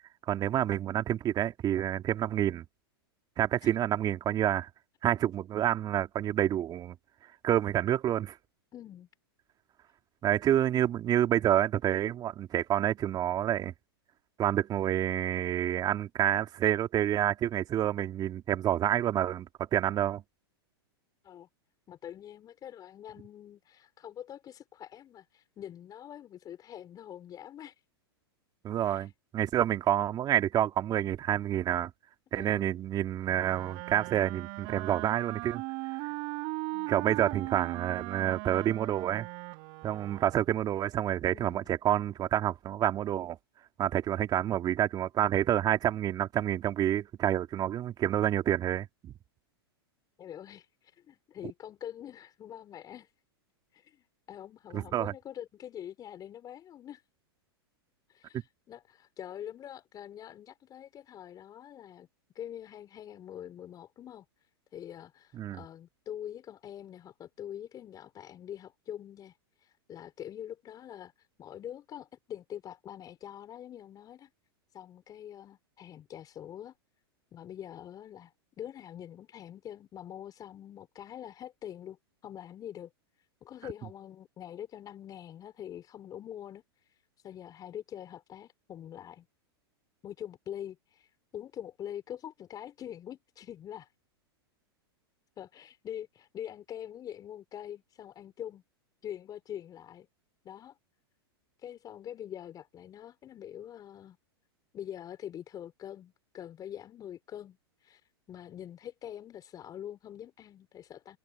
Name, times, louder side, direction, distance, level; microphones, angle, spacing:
voice 1, 0.3-2.6 3.4-4.7 5.0-7.0 7.4-8.3 10.2-13.7 14.4-19.5 19.7-20.2 28.6-31.9 32.3-35.6 36.9-39.3 39.8-43.4 43.8-49.1 54.7-55.1 58.3-58.4 65.3-65.6, right 11 dB, 30° right, 2.7 m, -28 dB
voice 2, 8.7-9.1 21.2-21.5 21.9-27.7 28.8-29.1 32.3-32.8 36.1-36.2 36.7-36.9 37.4-37.5 41.3-41.7 50.2-53.1 53.7-57.0 58.1-62.1 62.3-64.2 64.7-69.3 69.6-71.1 71.4-74.3 74.7-76.7 77.3-82.0 82.2-82.9 83.4-86.6 87.2-89.3 90.0-93.9 95.4-98.6 99.0-100.1 100.4-100.8 101.6-104.2 104.7-108.0 108.3-111.2, left 10 dB, 30° left, 4.3 m, -44 dB
Wind instrument woodwind instrument, 33.3-40.6, right 27 dB, 45° right, 2.0 m, -39 dB
hypercardioid pair, 105°, 13 cm